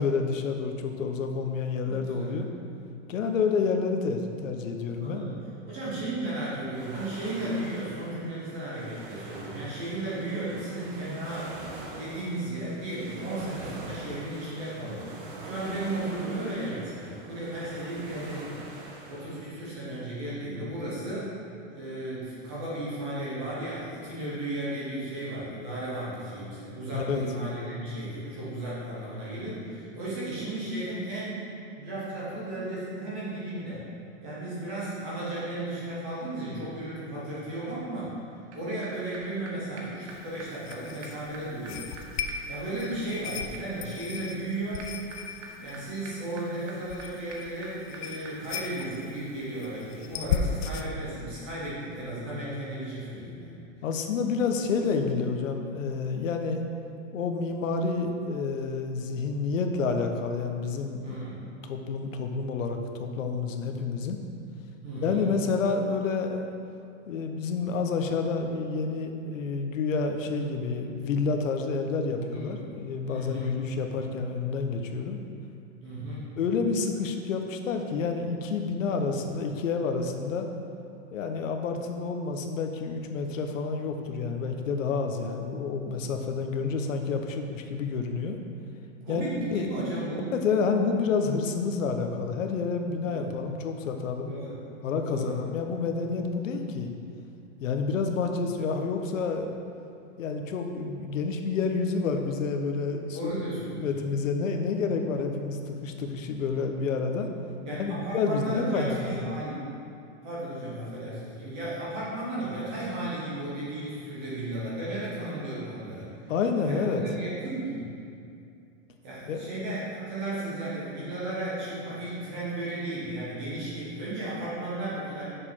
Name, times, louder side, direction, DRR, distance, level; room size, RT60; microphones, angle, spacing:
voice 1, 0.0-2.5 3.1-5.3 26.9-27.2 53.8-56.6 57.1-61.2 61.6-64.2 65.0-66.5 67.1-75.2 76.4-80.5 81.1-88.4 89.1-89.2 89.5-89.8 90.3-94.3 94.8-96.9 97.6-99.6 100.2-107.3 107.7-109.3 116.3-117.0 119.3-119.6, left 4 dB, 85° left, 5 dB, 1.0 m, -29 dB
voice 2, 1.9-2.3 5.0-5.4 5.7-11.5 11.9-15.1 15.4-18.5 19.1-21.3 21.7-31.4 31.8-33.9 34.2-38.1 38.5-41.9 42.5-44.9 45.6-53.6 61.0-61.4 64.8-65.2 72.3-72.6 73.0-73.6 75.8-76.2 78.9-79.3 89.0-90.3 93.1-93.3 94.3-94.6 95.0-95.3 103.1-103.9 107.6-109.7 110.2-116.1 116.6-117.9 119.0-125.2, right 1 dB, 10° right, -8 dB, 0.4 m, -34 dB
sound 1, 6.8-19.4, right 2 dB, 45° right, 1.1 m, -44 dB
sound 2, 38.5-38.6 38.8-38.9 39.1-39.2 39.5-39.6 39.8-39.9 40.1-40.2 40.4-40.5 40.7-40.8 41.0-48.3 48.6-48.7, right 2 dB, 65° right, 1.4 m, -47 dB
sound 3, 40.1-50.9, left 6 dB, 55° left, 0.5 m, -37 dB
6.6 x 5.0 x 5.6 m, 2.5 s
supercardioid pair, 175°, 38 cm